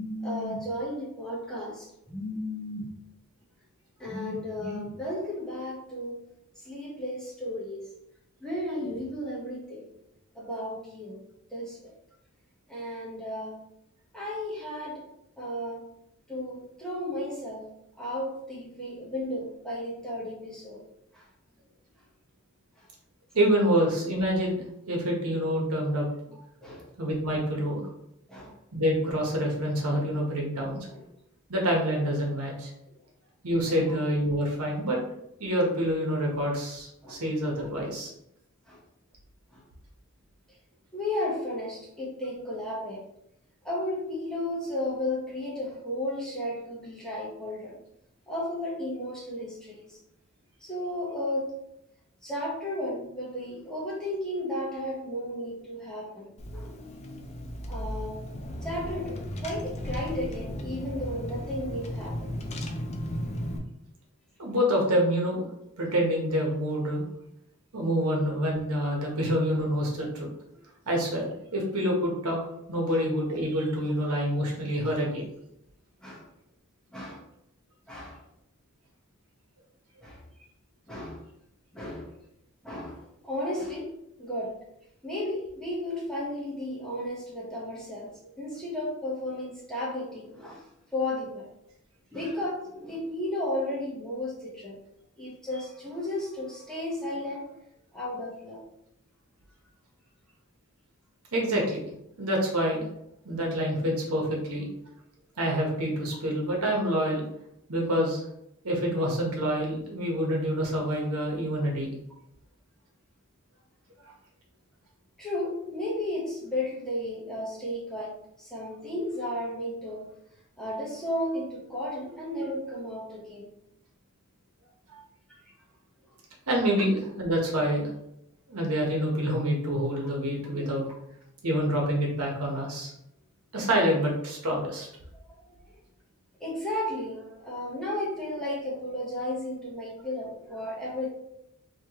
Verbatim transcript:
uh, join the podcast and uh, welcome back to Sleepless Stories, where I reveal everything about you this week. And uh, I had uh, to throw myself out the wi- window by the third episode. Even worse, imagine if it, you know, turned up with my pillow, then cross-reference our, you know, breakdowns. The timeline doesn't match. You said uh, you were fine, but your pillow, you know, records says otherwise. We are finished if they collaborate. Our pillows uh, will create a whole shared Google Drive folder of our emotional histories. So, uh, chapter one will be overthinking that had no need to happen. Uh, chapter two, why we cried again even though nothing new happened. Both of them, you know, pretending their mood uh, move on when uh, the pillow, you know, knows the truth. I swear, if pillow could talk, nobody would able to, you know, lie emotionally her again. Honestly, good. Maybe we would finally be honest with ourselves instead of performing stability for the world. Because the pillow already knows the truth. It just chooses to stay silent out of love. Exactly. That's why that line fits perfectly. I have tea to spill, but I'm loyal because if it wasn't loyal, we wouldn't, you know, survive uh, even a day. True, maybe it's built the uh, stay quiet. Some things are meant to uh, dissolve into cotton and never come out again. And maybe that's why they are, you know, below me to hold the weight without even dropping it back on us. A silent but strongest. Exactly. Uh, now I feel like apologizing to my pillow for everything.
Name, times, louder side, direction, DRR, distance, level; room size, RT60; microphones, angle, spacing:
voice 1, 0.0-2.8 4.0-6.2 6.6-7.9 8.4-9.9 10.3-11.2 11.5-11.9 12.7-13.6 14.1-15.0 15.4-15.9 16.3-17.7 18.0-20.8 21.1-21.3 26.6-26.9 28.3-28.5 30.9-31.0 33.7-33.8 37.0-37.2 38.7-38.8 39.5-39.6 40.9-43.0 43.6-47.8 48.3-50.0 50.6-51.6 52.2-56.7 57.7-58.2 58.6-62.3 72.9-73.0 76.0-76.2 76.9-77.2 77.9-78.2 80.0-80.2 80.9-81.2 81.7-82.1 82.6-84.6 85.0-90.7 90.9-91.5 92.1-94.8 95.2-97.5 97.9-98.6 115.2-120.1 120.6-123.5 130.6-130.7 135.1-135.4 135.6-135.7 136.4-141.1, left 1 dB, 5° left, -5 dB, 1.1 m, -34 dB
voice 2, 23.3-26.1 27.0-27.9 28.7-30.9 31.5-32.7 33.4-35.0 35.4-38.1 64.4-65.4 65.8-67.0 67.7-70.3 70.9-71.3 71.5-72.4 72.7-75.2 101.3-101.8 102.2-102.9 103.2-104.7 105.4-107.2 107.7-108.2 108.6-111.9 124.9-125.0 126.5-127.9 128.5-130.8 131.4-132.9 133.5-134.9, equal, 80° right, -1 dB, 1.1 m, -27 dB
Car / Engine, 56.4-63.6, equal, 30° left, 0.5 m, -35 dB
4.4 x 3.0 x 3.0 m, 0.80 s
head